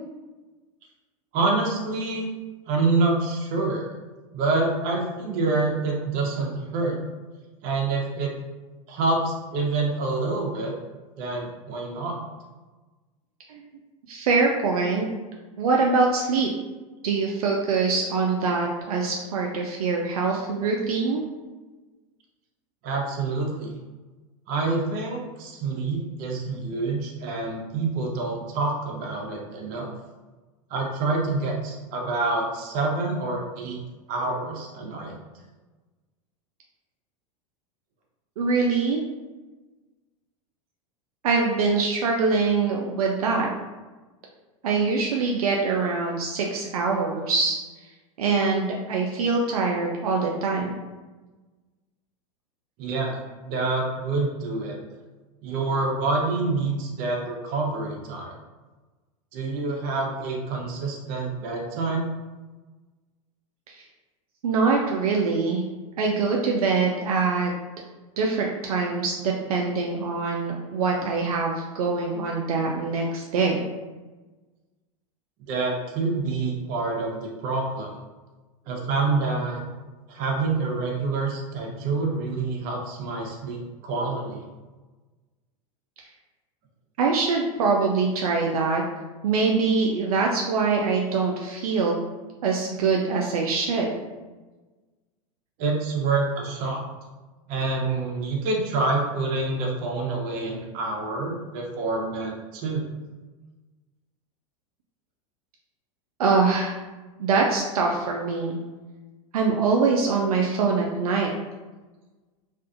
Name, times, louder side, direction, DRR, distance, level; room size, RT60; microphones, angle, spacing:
voice 1, 1.3-2.3 2.7-3.9 4.3-7.0 7.6-8.3 8.9-10.7 11.2-12.1 22.8-23.7 24.5-29.9 30.7-33.8 34.1-35.1 52.8-54.8 55.4-58.4 59.3-62.1 75.5-78.0 78.7-79.6 80.1-84.5 95.6-96.8 97.5-102.9, right 3 dB, 50° right, 0 dB, 0.7 m, -27 dB
voice 2, 14.1-15.1 15.6-16.5 17.0-21.2 38.4-39.0 41.2-43.5 44.6-47.6 48.2-50.7 63.7-63.8 64.4-65.6 66.0-67.5 68.2-73.6 87.0-88.8 89.2-92.0 92.4-93.9 106.2-106.7 107.2-108.6 109.3-111.3, right 4 dB, 85° right, 0 dB, 0.4 m, -24 dB
2.5 x 2.3 x 2.5 m, 1.2 s
hypercardioid pair, 105°, 18 cm